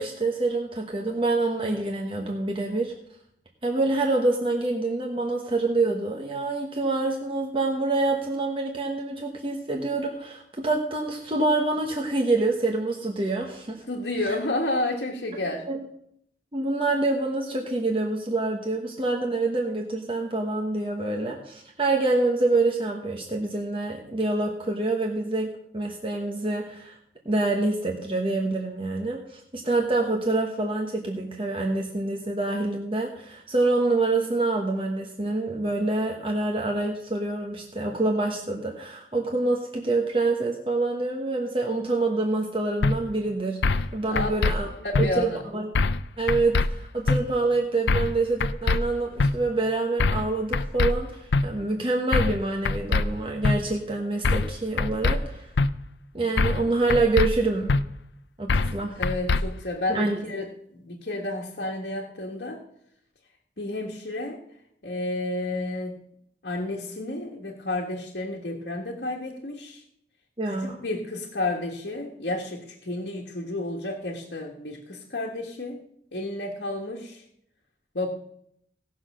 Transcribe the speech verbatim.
işte serum takıyorduk. Ben onunla ilgileniyordum birebir. Yani böyle her odasına girdiğinde bana sarılıyordu. Ya iyi ki varsınız. Ben buraya hayatımdan beri kendimi çok iyi hissediyorum. Bu taktığınız sular bana çok iyi geliyor. Serumu su diyor. Su diyor. Çok şeker. Bunlar diyor bana çok iyi geliyor bu sular diyor. Bu sulardan eve de mi götürsem falan diyor böyle. Her gelmemize böyle şey yapıyor işte, bizimle diyalog kuruyor ve bize mesleğimizi değerli hissettiriyor diyebilirim yani. İşte hatta fotoğraf falan çekildik tabii annesinin izni dahilinde. Sonra onun numarasını aldım annesinin. Böyle ara ara arayıp soruyorum işte, okula başladı. Okul nasıl gidiyor prenses falan diyorum. Ve mesela unutamadığım hastalarımdan biridir. Bana böyle oturup ağlayıp, evet, oturup ağlayıp depremde yaşadıklarını anlatmıştı ve beraber ağladık falan. Yani mükemmel bir manevi durum var gerçekten mesleki olarak. Yani onu hala görüşürüm o kızla. Evet, çok güzel. Ben yani bir kere, bir kere de hastanede yattığımda bir hemşire e, annesini ve kardeşlerini depremde kaybetmiş. Ya. Küçük bir kız kardeşi, yaşça küçük, kendi çocuğu olacak yaşta bir kız kardeşi eline kalmış. Bab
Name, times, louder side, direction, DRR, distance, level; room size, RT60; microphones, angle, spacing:
voice 1, 0.0-2.9 3.6-13.8 14.2-14.4 15.7-15.9 16.5-25.5 25.7-27.0 27.2-44.7 45.0-45.7 46.2-55.5 56.1-57.7 58.4-59.0 59.9-60.3 70.4-70.8, right 2 dB, 30° right, 0 dB, 1.2 m, -26 dB
voice 2, 13.9-15.6 44.1-44.3 44.8-45.4 58.9-62.6 63.6-64.4 64.8-66.0 66.4-69.8 70.4-75.8 76.1-77.2 77.9-78.1, left 2 dB, 70° left, -1 dB, 1.5 m, -31 dB
sound 1, 42.8-42.9 43.6-43.9 44.2-44.5 44.9-45.1 45.7-46.0 46.3-46.7 47.1-47.2 47.9-48.1 48.4-48.8 49.2-49.3 50.0-50.2 50.5-50.9 51.3-51.4 52.1-52.4 52.6-53.0 53.4-53.6 54.2-54.5 54.8-55.2 55.6-55.7 56.4-56.6 56.9-57.3 57.7-57.8 58.5-58.7 59.0-59.4, left 3 dB, 90° left, 0.5 m, -22 dB
17.0 x 6.4 x 6.2 m, 0.73 s
head